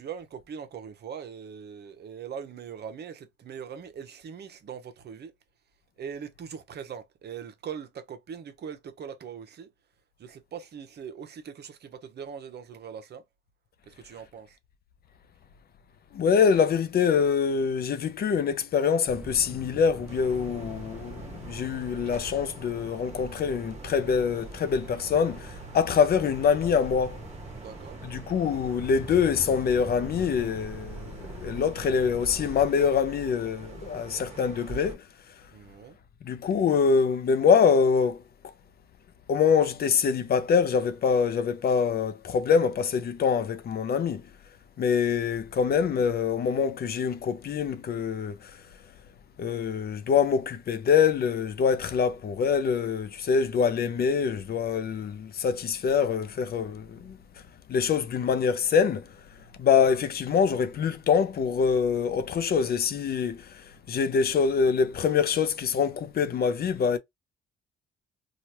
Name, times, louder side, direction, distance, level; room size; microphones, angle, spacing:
voice 1, 0.0-5.3 6.0-9.7 10.2-13.2 13.9-14.6 27.5-28.0 35.5-36.0, right 7 dB, 55° right, 0.7 m, -41 dB
voice 2, 16.1-27.2 28.0-35.0 36.2-38.2 39.3-44.2 44.8-48.5 49.4-57.2 57.7-59.1 59.6-67.0, left 6 dB, 50° left, 0.5 m, -25 dB
sound 1, 19.1-32.7, right 2 dB, 10° right, 0.4 m, -44 dB
sound 2, 20.1-35.0, right 4 dB, 35° right, 1.3 m, -44 dB
3.1 x 2.4 x 2.8 m
cardioid pair, 90°, 20 cm